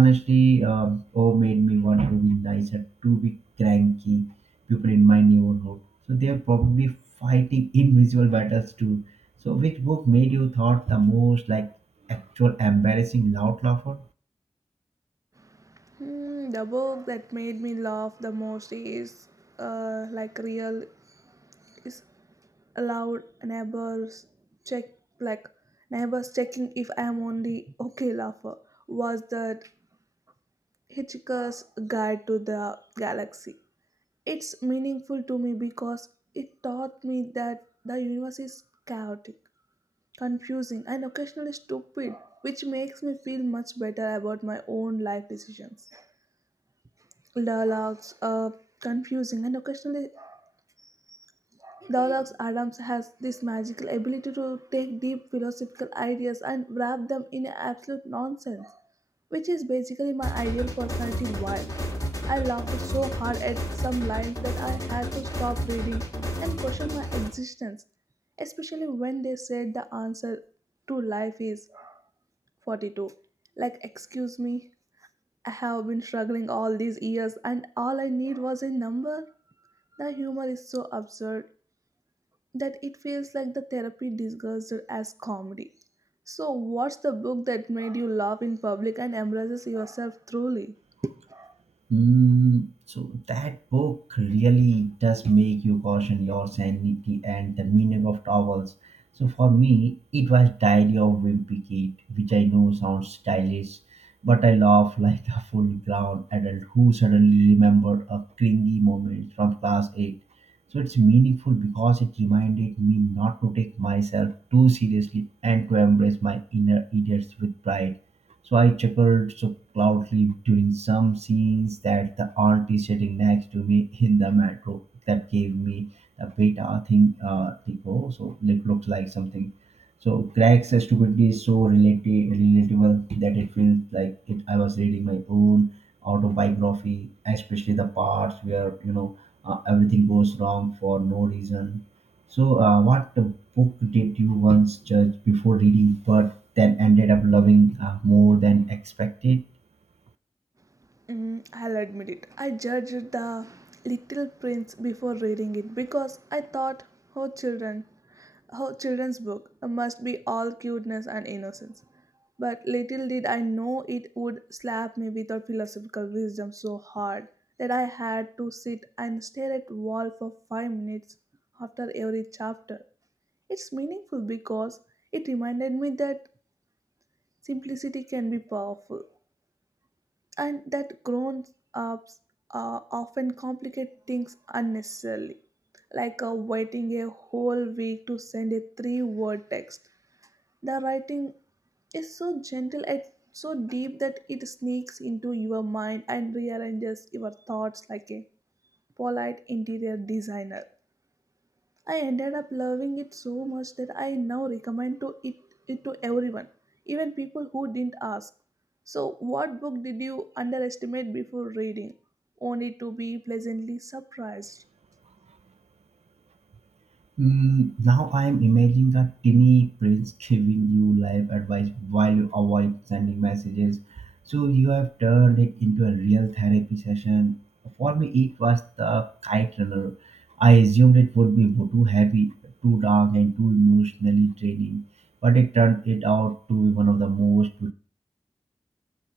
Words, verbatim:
Honestly, um, O made me want to be nice and to be cranky people in my neighborhood. So they are probably fighting invisible battles too. So which book made you thought the most like actual embarrassing loud laugher? Hmm, the book that made me laugh the most is uh, like real is allowed neighbors check like neighbors checking if I am only okay laugher was that Hitchhiker's Guide to the Galaxy. It's meaningful to me because it taught me that the universe is chaotic, confusing, and occasionally stupid, which makes me feel much better about my own life decisions. Dialogues are confusing, and occasionally Dialogues Adams has this magical ability to take deep philosophical ideas and wrap them in absolute nonsense, which is basically my ideal personality vibe. I laughed so hard at some lines that I had to stop reading and question my existence, especially when they said the answer to life is forty-two. Like, excuse me, I have been struggling all these years and all I need was a number. The humor is so absurd that it feels like the therapy disguised as comedy. So, what's the book that made you laugh in public and embraces yourself truly? Mm, so that book really does make you caution your sanity and the meaning of towels. So for me, it was Diary of Wimpy Kid, which I know sounds stylish, but I laugh like a full-grown adult who suddenly remembered a cringy moment from class eight. So it's meaningful because it reminded me not to take myself too seriously and to embrace my inner idiots with pride. So I chuckled so loudly during some scenes that the auntie sitting next to me in the metro that gave me the beta thing uh tico. So it looks like something. So Craig's stupidity is so relati- relatable that it feels like it I was reading my own autobiography, especially the parts where you know uh, everything goes wrong for no reason. So, uh, what book did you once judge before reading, but then ended up loving uh, more than expected? Mm, I'll admit it. I judged The Little Prince before reading it because I thought, oh, children, oh, children's book must be all cuteness and innocence. But little did I know it would slap me with a philosophical wisdom so hard that I had to sit and stare at wall for five minutes after every chapter. It's meaningful because it reminded me that simplicity can be powerful and that grown ups uh, often complicate things unnecessarily, like uh, waiting a whole week to send a three word text. The writing is so gentle and so deep that it sneaks into your mind and rearranges your thoughts like a polite interior designer. I ended up loving it so much that I now recommend to it, it to everyone, even people who didn't ask. So, what book did you underestimate before reading, only to be pleasantly surprised? Mm, now I am imagining a tiny prince giving you life advice while you avoid sending messages. So you have turned it into a real therapy session. For me, it was the kite runner. I assumed it would be too heavy, too dark, and too emotionally draining, but it turned it out to be one of the most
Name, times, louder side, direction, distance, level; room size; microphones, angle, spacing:
voice 1, 0.0-4.3 4.7-5.8 6.1-7.0 7.2-9.0 9.4-11.7 12.1-14.0 91.9-98.7 99.2-110.2 110.7-118.0 118.5-124.8 125.1-125.9 126.2-129.5 130.0-135.7 136.0-139.1 139.4-141.8 142.3-149.4 217.2-227.4 227.8-230.1 230.4-232.3 232.6-234.8 235.2-237.7, right 5 dB, 75° right, 0.4 m, -21 dB
voice 2, 16.0-19.3 19.6-20.9 21.7-22.0 22.8-24.2 24.7-24.8 25.2-25.4 25.9-28.6 28.9-29.7 30.9-33.5 34.3-36.1 36.3-37.6 37.8-38.6 38.9-39.3 40.2-46.0 47.3-48.5 48.8-50.4 50.8-51.2 51.6-58.8 59.3-61.7 62.3-66.0 66.4-67.8 68.4-70.4 70.9-72.0 72.7-73.1 73.6-74.6 75.4-79.2 80.0-81.4 82.5-85.7 86.3-90.7 91.3-91.5 151.1-156.8 157.1-157.8 158.1-161.7 162.4-167.3 167.6-171.0 171.6-172.8 173.5-174.8 175.1-176.2 177.4-179.0 180.4-181.5 181.7-182.0 182.5-185.3 185.9-189.8 190.6-191.3 191.9-193.0 193.3-198.2 199.0-200.6 201.9-205.3 205.7-206.5 206.9-208.3 208.9-211.9 212.4-214.6, right 2 dB, 30° right, 0.6 m, -31 dB
sound 1, 60.2-67.3, equal, 30° left, 2.1 m, -31 dB
7.5 x 6.9 x 4.5 m
wide cardioid pair, 65°, 11 cm